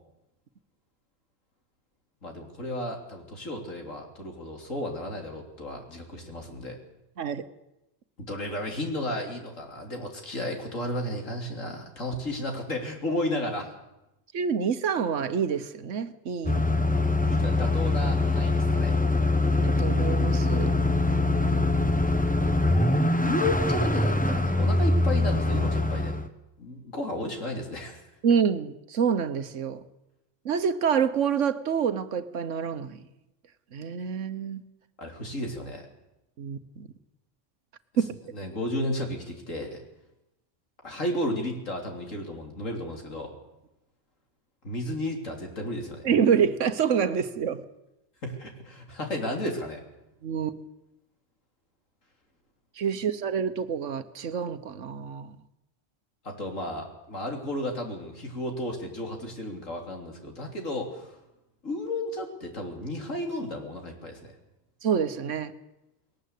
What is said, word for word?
まあでもこれは多分年を取れば取るほどそうはならないだろうとは自覚してますんで、はい。どれぐらいの頻度がいいのかな。でも付き合い断るわけにはいかんしな。楽しいしなとかって思いながら。週に、さんはいいですよね。いい、一番妥当な範囲ですかね。だと思います。じゃなきゃだったらね、お腹いっぱいなんですね、今ちょっぱいで。ご飯美味しくないですね。うん、そうなんですよ。なぜかアルコールだとお腹いっぱいにならないんだよね。あれ不思議ですよね。うん、ね、ごじゅうねん近く生きてきて、ハイボールにリッター多分いけると思う、飲めると思うんですけど、水にリッター絶対無理ですよね。無理無理。そうなんですよ。あれなんでですかね。うん、吸収されるとこが違うのかな。あと、まあ、まあ、アルコールが多分皮膚を通して蒸発してるんかわかんないですけど、だけど、ウーロン茶って多分にはい飲んだらもうお腹いっぱいですね。そうですね。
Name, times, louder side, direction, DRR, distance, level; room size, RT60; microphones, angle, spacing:
voice 1, 2.2-6.8 8.2-13.7 17.2-18.9 22.4-26.2 26.6-28.0 35.0-35.8 38.3-39.8 40.8-43.3 44.6-46.1 48.2-49.8 52.9-53.0 56.2-61.2 61.6-64.3, left 1 dB, 85° left, 2 dB, 3.7 m, -33 dB
voice 2, 14.3-16.6 19.6-20.7 21.2-21.6 28.2-29.8 30.4-33.0 33.7-34.6 36.4-36.9 38.0-38.2 46.0-47.6 50.2-50.5 52.8-55.4 64.8-65.5, right 7 dB, 70° right, 12 dB, 1.4 m, -27 dB
sound 1, 16.5-26.3, left 2 dB, 5° left, 0.9 m, -23 dB
20.0 x 19.0 x 8.2 m, 0.92 s
omnidirectional pair, 1.3 m